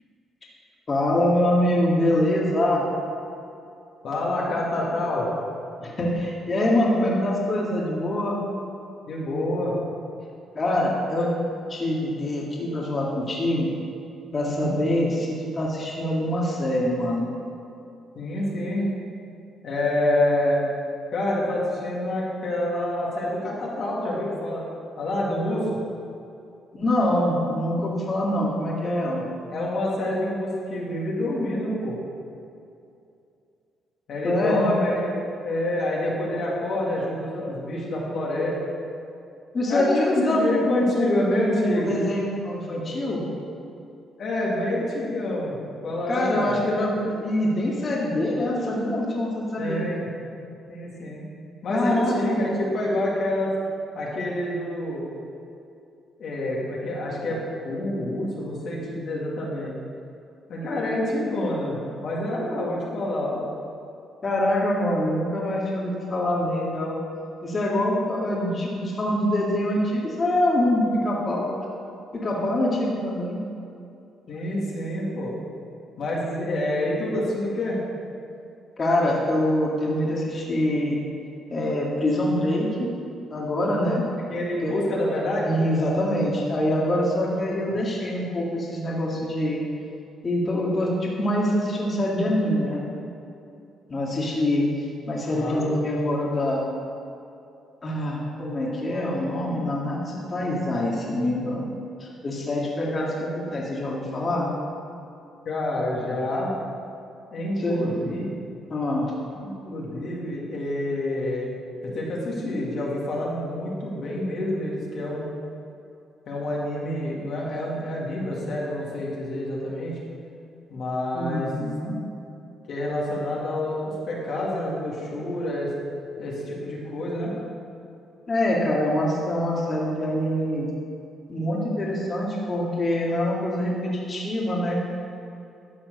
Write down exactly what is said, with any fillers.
Fala, meu amigo, beleza? Fala, Catatal. E aí, mano, como é que tá as coisas? Tá de boa? De boa. Cara, eu te liguei aqui pra falar contigo, pra saber se tu tá assistindo alguma série, mano. Sim, sim. É... Cara, eu tô assistindo aquela série do Catatal, já viu falar? Falar do urso? Não, nunca ouvi falar não. Como é que é ela? É uma série de um urso que vive dormindo, pô. Ele Sério? dorme, aí, é, aí depois ele acorda, ajuda os, os bichos da floresta. Isso É tipo aí assim, dá meio um, infantil, é meio um, um antigo. desenho infantil? É, meio antigão. Falar assim, Cara, eu acho ó. que eu já... E tem série dele, é? Sabia não que tinha lançado série dele. Tem, sim, sim. Mas é Caraca, antiga, é tipo é igual aquelas, aquele do. É, como é que é? Acho que é Pum, Urso, não sei te dizer exatamente. Mas, cara, é antigona. Mas é legal, vou te falar, ó. caraca, mano, nunca mais tinha ouvido falar nele, ó. Isso é igual, ah, tipo, tu falando de desenho antigo, isso é um pica-pau. Pica-pau é antigo também. Sim, sim, pô. Mas, é, e tu tá assistindo o quê? Cara, eu terminei de assistir é, Prison Break agora, né? Aquele Em Que- Busca da Verdade? Exatamente. Aí agora só que aí eu deixei um pouco esses negócios de. E tô, eu tô tipo mais assistindo série de anime, né? Eu assisti mais série de Aham. anime agora da. Ah, como é que é o nome? Nanatsu Taizai, se eu não me engano. Os Sete Pecados Capitais, você já ouviu falar? Cara, já, Você- inclusive, Ah, inclusive, é, eu tenho que assistir. Já ouvi falar muito bem mesmo deles, que é um, é um anime, não é, é, é anime ou série, eu não sei dizer exatamente, mas uhum. que é relacionado aos pecados, às luxúrias, esse tipo de coisa, né? É, cara, é uma, é uma série de anime muito interessante porque não é uma coisa repetitiva, né?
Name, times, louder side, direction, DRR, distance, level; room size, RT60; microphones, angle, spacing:
voice 1, 0.9-2.8 5.8-8.4 10.5-11.3 11.7-13.7 14.3-17.3 26.7-29.2 34.2-34.7 39.5-43.2 46.1-49.8 51.7-52.4 64.2-67.0 67.4-71.5 72.1-73.4 78.8-81.0 81.5-82.9 83.3-84.0 84.6-84.8 85.4-89.6 90.2-92.8 93.9-94.7 95.0-96.6 97.8-101.7 102.0-104.5 107.6-107.9 108.7-109.1 121.1-121.9 128.3-130.7 131.3-134.8, left 1 dB, 40° left, -4 dB, 2.1 m, -24 dB
voice 2, 4.0-5.3 9.1-9.7 14.3-14.7 18.2-18.9 19.6-20.7 21.1-24.6 25.0-25.8 29.5-32.0 34.1-35.1 35.4-38.6 39.7-41.9 44.2-45.6 45.8-46.6 49.6-50.1 50.7-51.2 51.6-53.5 53.9-55.1 56.2-59.7 60.5-63.4 74.3-75.3 76.0-77.8 84.3-85.6 87.7-87.8 95.2-95.6 105.5-106.5 107.3-108.4 109.4-111.5 111.8-115.3 116.3-120.0 120.7-121.5 122.7-125.7 126.2-127.3, left 1 dB, 65° left, -4 dB, 2.3 m, -27 dB
13.0 x 4.4 x 6.8 m, 2.6 s
supercardioid pair, 55°, 0 cm